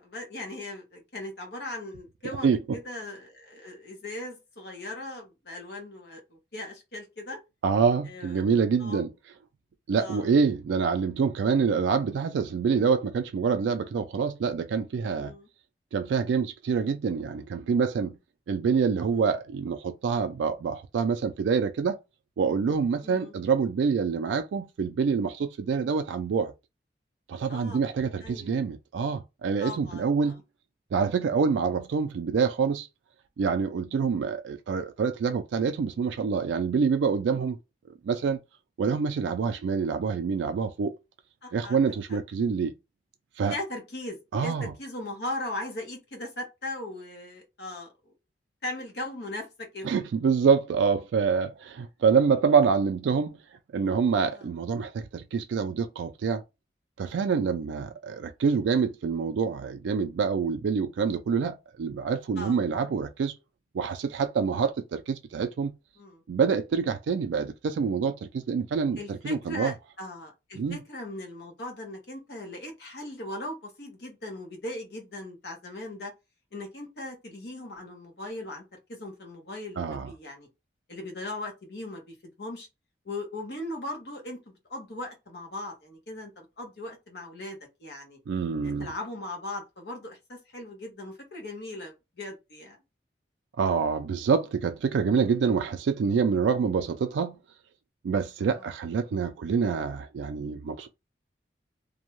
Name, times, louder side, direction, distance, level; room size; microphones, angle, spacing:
voice 1, 0.0-7.4 8.1-8.5 8.8-9.0 10.0-10.3 15.0-15.5 19.1-19.3 23.0-23.3 27.5-27.8 28.2-28.6 29.6-30.4 41.4-42.2 43.5-48.1 48.6-49.9 54.3-54.5 62.4-62.6 66.0-66.2 69.0-76.1 76.5-78.6 78.9-80.5 80.9-82.7 83.0-88.2 88.6-92.8 95.2-95.4 98.5-98.6, left 1 dB, 70° left, 1.0 m, -39 dB
voice 2, 7.6-9.1 9.9-15.3 15.9-18.2 18.5-22.0 22.4-26.5 27.3-30.4 30.9-32.9 33.4-37.6 38.0-38.4 38.8-40.9 41.5-42.7 43.4-43.6 44.3-44.7 49.8-53.4 53.7-56.4 57.0-63.3 63.7-65.7 66.3-69.7 70.6-70.8 79.8-80.1 88.3-88.9 93.6-97.4 98.0-100.9, right 5 dB, 90° right, 0.3 m, -26 dB
2.6 x 2.2 x 3.0 m
head